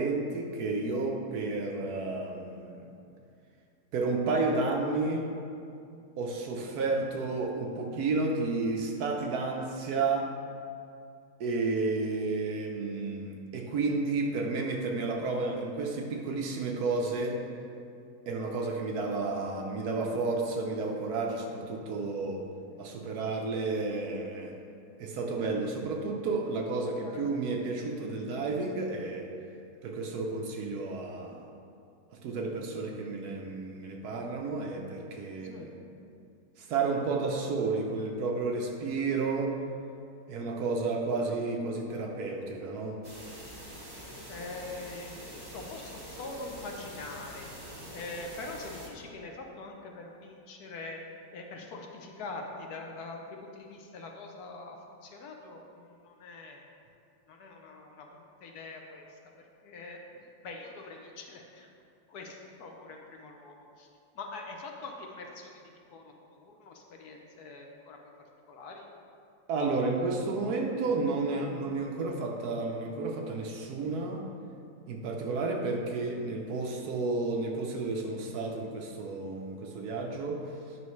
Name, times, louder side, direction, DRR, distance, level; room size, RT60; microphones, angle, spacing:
voice 1, 0.0-2.9 3.9-5.3 6.2-10.3 11.4-17.4 18.3-22.4 22.8-24.5 25.0-29.3 29.8-31.5 32.2-35.7 36.6-39.6 40.3-43.0 69.5-74.3 74.9-80.4, right 3 dB, 65° right, 1 dB, 1.1 m, -31 dB
sound 1, 43.0-48.9, equal, 20° right, 0.7 m, -45 dB
voice 2, 44.3-47.5 47.9-51.0 51.3-56.6 57.3-59.0 59.4-61.7 62.1-63.9 64.1-68.0 68.5-68.9 75.4-75.5, left 3 dB, 70° left, 1 dB, 1.1 m, -44 dB
9.4 x 5.5 x 3.1 m, 2.5 s
omnidirectional pair, 1.9 m